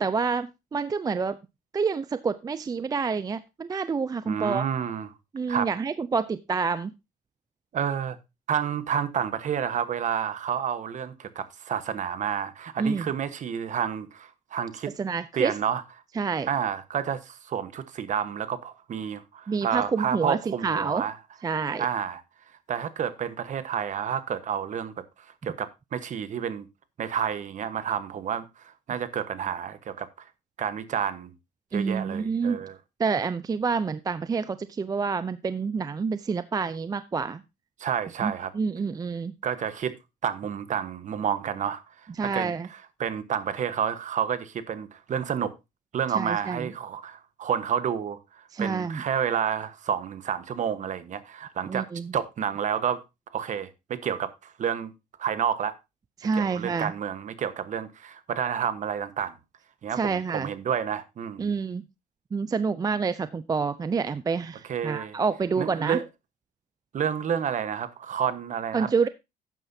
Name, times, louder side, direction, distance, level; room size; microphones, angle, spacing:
voice 1, 0.0-1.4 1.7-4.6 5.3-6.9 12.8-13.1 15.0-15.5 16.2-16.5 19.5-21.0 21.4-21.9 31.7-32.6 33.0-37.4 38.2-39.3 42.2-42.7 46.1-46.6 48.5-49.0 51.6-52.1 56.2-56.9 59.9-60.5 61.4-61.8 62.3-66.0 68.7-69.1, right 5 dB, 20° right, 0.4 m, -28 dB
voice 2, 4.3-5.1 5.5-5.7 7.7-8.2 8.5-14.9 15.3-15.8 16.5-21.1 21.8-22.2 22.7-26.7 27.0-30.3 30.6-31.3 31.7-32.8 37.8-38.5 39.4-39.9 40.2-45.5 45.9-51.9 52.1-53.0 53.3-54.9 55.2-55.7 56.3-59.3 59.8-61.5 64.7-65.2 65.6-66.0 66.9-68.9, right 8 dB, 45° right, 1.2 m, -30 dB
12.0 x 9.1 x 2.7 m
cardioid pair, 110°, 17 cm